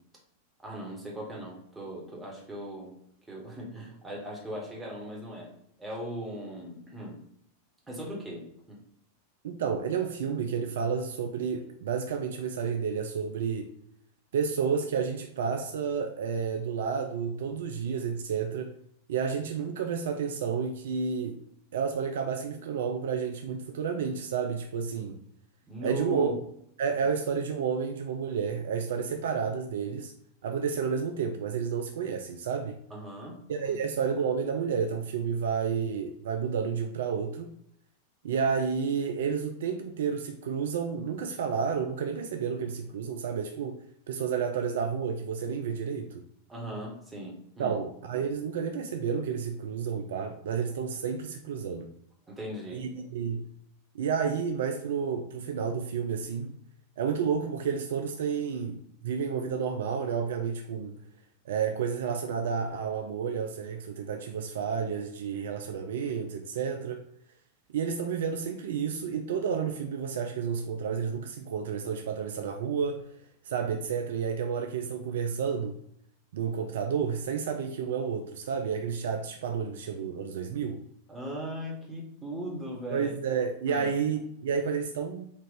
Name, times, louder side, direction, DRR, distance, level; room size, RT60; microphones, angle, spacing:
voice 1, 0.6-3.0 3.3-5.5 5.8-7.2 7.9-8.8 25.7-26.4 32.9-33.8 46.5-47.8 52.3-52.9 81.1-83.1 83.7-83.9, equal, 10° right, -3 dB, 1.3 m, -38 dB
voice 2, 9.4-13.7 14.3-18.7 19.1-21.4 21.7-25.2 25.8-26.3 26.8-30.1 30.4-32.8 33.5-37.5 38.2-43.8 44.1-46.2 47.6-51.9 52.7-53.4 53.9-56.6 57.0-61.0 61.4-67.0 67.7-73.1 73.4-75.8 76.3-80.8 82.9-85.2, right 6 dB, 60° right, 4 dB, 0.4 m, -31 dB
4.1 x 2.4 x 3.7 m, 0.71 s
figure-of-eight pair, 90°, 0 cm